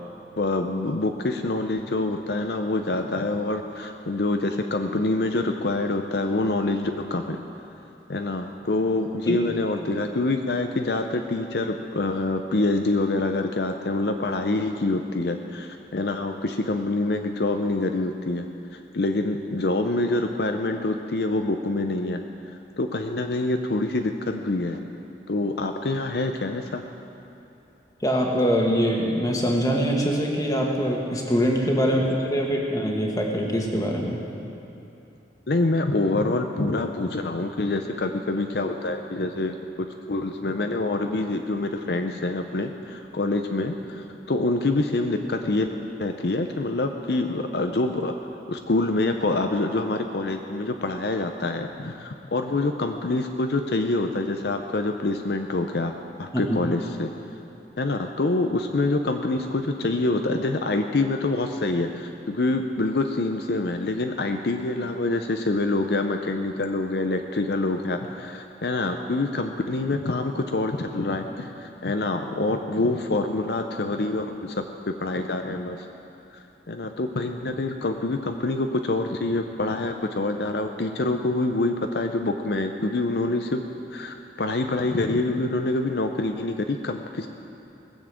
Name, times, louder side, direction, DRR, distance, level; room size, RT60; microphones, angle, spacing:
voice 1, 0.4-7.4 8.1-18.5 18.7-22.2 22.8-24.8 25.3-26.8 35.5-39.6 40.1-45.7 46.0-48.1 48.5-55.9 56.2-57.1 57.8-75.9 76.7-83.6 83.9-87.3, left 2 dB, 65° left, 5 dB, 0.6 m, -26 dB
voice 2, 28.0-34.2 56.3-56.6, equal, 20° left, -1 dB, 1.5 m, -23 dB
19.5 x 7.3 x 7.6 m, 2.8 s
head